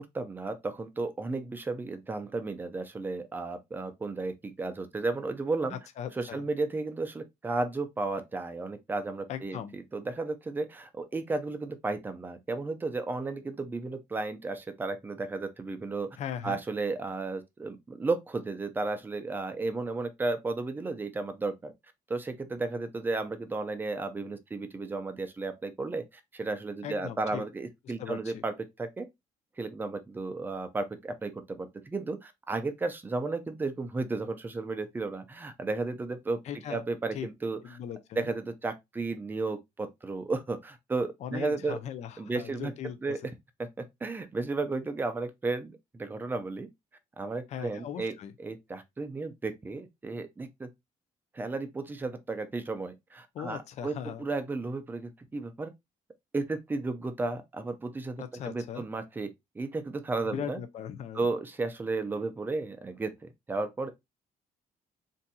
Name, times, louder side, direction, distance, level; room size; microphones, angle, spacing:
voice 1, 0.0-5.8 6.2-16.1 16.4-21.7 22.1-26.0 26.3-28.5 28.8-29.1 29.6-36.4 36.7-37.6 38.2-41.8 42.2-42.7 43.0-43.2 43.8-46.7 47.2-48.1 48.4-50.7 51.3-55.7 56.3-60.6 61.1-63.1 63.5-63.9, right 3 dB, 15° right, 0.4 m, -33 dB
voice 2, 5.7-6.4 9.3-9.8 16.2-16.6 26.8-27.4 28.0-28.4 36.4-36.9 37.1-37.3 37.6-38.3 41.2-43.2 47.5-48.3 53.3-54.3 58.2-58.9 60.2-61.3, left 9 dB, 50° left, 0.4 m, -39 dB
4.0 x 2.6 x 2.2 m
cardioid pair, 170°, 15 cm